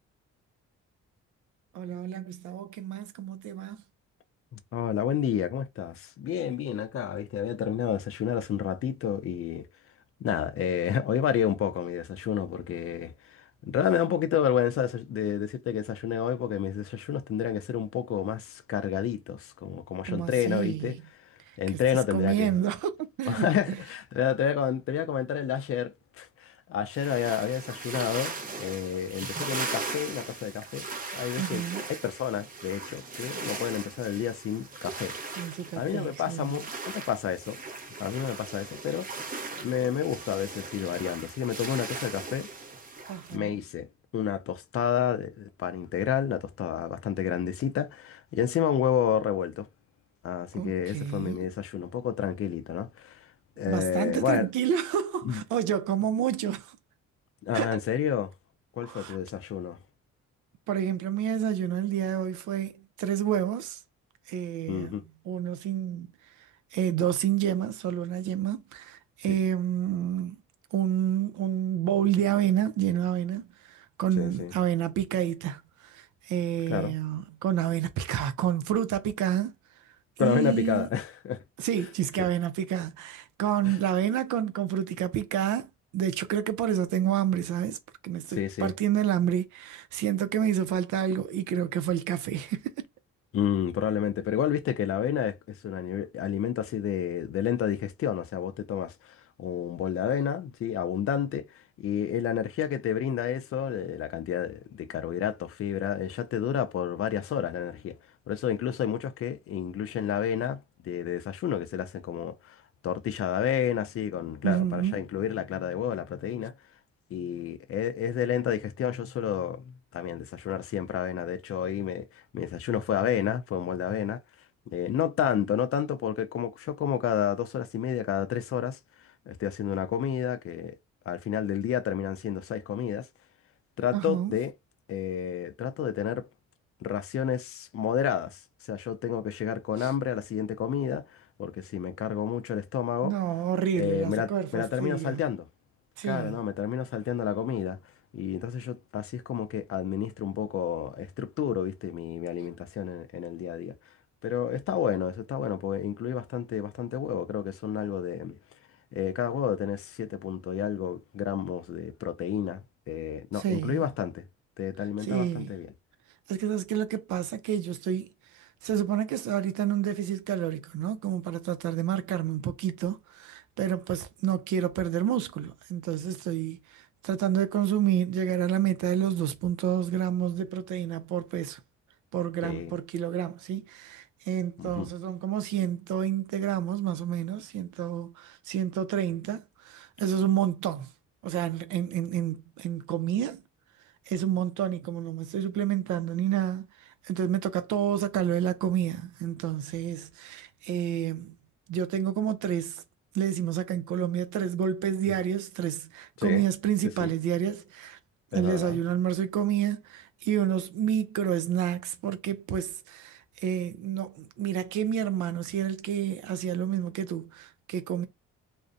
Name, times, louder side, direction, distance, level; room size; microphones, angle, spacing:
voice 1, 1.7-3.8 20.1-21.0 21.7-21.8 22.1-23.5 31.4-31.9 35.4-36.6 43.1-43.6 50.5-51.5 53.7-56.8 57.5-57.8 58.8-59.2 60.7-63.8 64.3-64.9 65.3-66.1 66.7-70.4 70.7-79.5 80.2-80.9 81.6-87.8 88.0-92.7 114.4-115.0 133.9-134.3 139.8-139.9 143.0-145.2 146.0-146.4 163.4-163.9 165.0-165.6 166.3-168.1 168.4-181.6 182.1-190.9 191.2-193.4 194.1-196.7 197.0-201.4 201.7-202.8 203.1-208.0 208.3-218.1, right 10 dB, 80° right, 0.5 m, -29 dB
voice 2, 4.5-9.7 10.2-21.0 21.6-22.5 23.3-31.6 31.9-35.1 35.8-37.6 38.0-39.1 39.5-42.5 43.3-43.9 44.1-49.7 50.2-53.3 53.6-54.5 55.2-55.4 57.4-58.3 58.7-59.8 64.7-65.0 69.3-69.4 74.2-74.5 76.7-76.9 80.2-81.4 82.2-82.3 83.6-83.8 88.3-88.7 93.3-108.0 108.3-116.5 117.1-124.2 124.7-128.8 129.3-130.7 131.1-133.1 133.8-134.5 134.9-136.3 136.8-138.4 138.7-143.1 143.7-145.4 146.0-147.8 148.1-153.7 154.2-158.4 158.9-162.6 162.9-164.2 164.6-165.7 182.4-182.7 184.6-184.9 206.2-206.4 207.0-207.1 208.3-208.8, left 9 dB, 50° left, 0.4 m, -30 dB
sound 1, 26.9-43.4, right 3 dB, 30° right, 0.6 m, -38 dB
2.5 x 2.1 x 2.4 m
cardioid pair, 90°, 30 cm